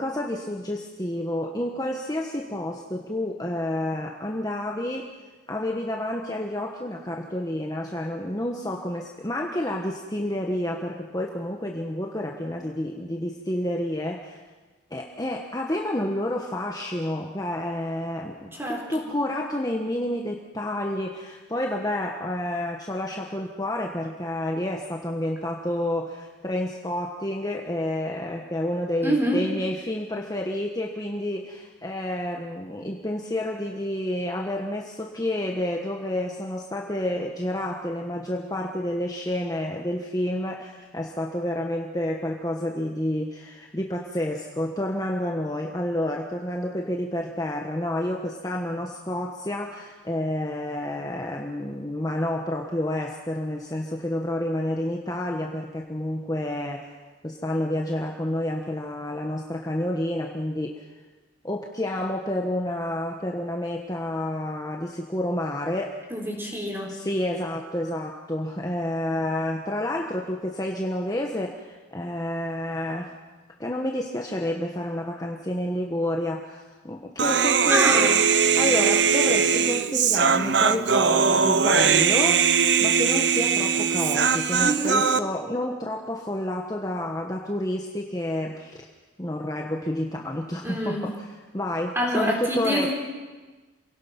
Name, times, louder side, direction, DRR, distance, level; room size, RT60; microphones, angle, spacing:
voice 1, 0.0-5.1 5.5-14.4 14.9-56.9 57.2-60.9 61.4-65.9 66.8-73.1 73.6-78.1 78.5-82.5 82.8-88.9 89.2-91.3 91.5-92.9, left 1 dB, 20° left, 0 dB, 1.2 m, -29 dB
voice 2, 18.5-19.0 29.0-29.4 66.1-66.9 77.7-78.1 84.6-85.0 90.6-91.1 91.9-92.9, equal, 10° right, -1 dB, 4.2 m, -26 dB
Human voice, 77.2-85.2, right 6 dB, 60° right, 0.8 m, -20 dB
27.0 x 17.5 x 5.9 m, 1.3 s
head